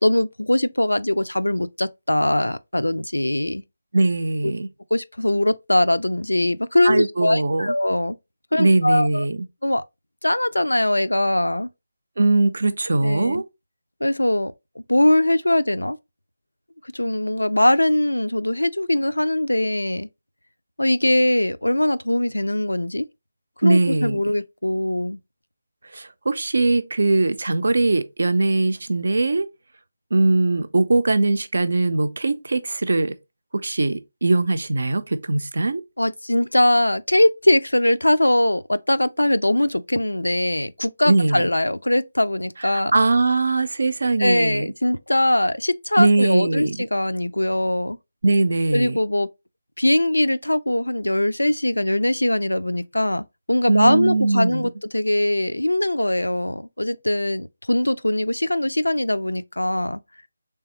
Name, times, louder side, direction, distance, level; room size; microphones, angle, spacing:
voice 1, 0.0-3.6 4.4-4.5 4.9-8.2 8.5-9.2 9.6-9.8 10.2-11.7 13.0-13.4 14.0-14.5 14.9-16.0 16.9-20.1 20.8-23.1 23.6-25.2 36.0-43.0 44.2-48.0 48.7-49.3 49.8-60.0, left 1 dB, 80° left, 0.3 m, -21 dB
voice 2, 3.9-4.7 6.8-7.7 8.5-9.4 12.2-13.5 23.6-24.2 25.9-29.5 30.1-33.1 33.5-35.8 41.0-41.5 42.7-44.7 46.0-46.8 48.2-49.0 53.7-54.7, right 2 dB, 55° right, 0.4 m, -20 dB
3.4 x 3.3 x 2.9 m
figure-of-eight pair, 155°, 0 cm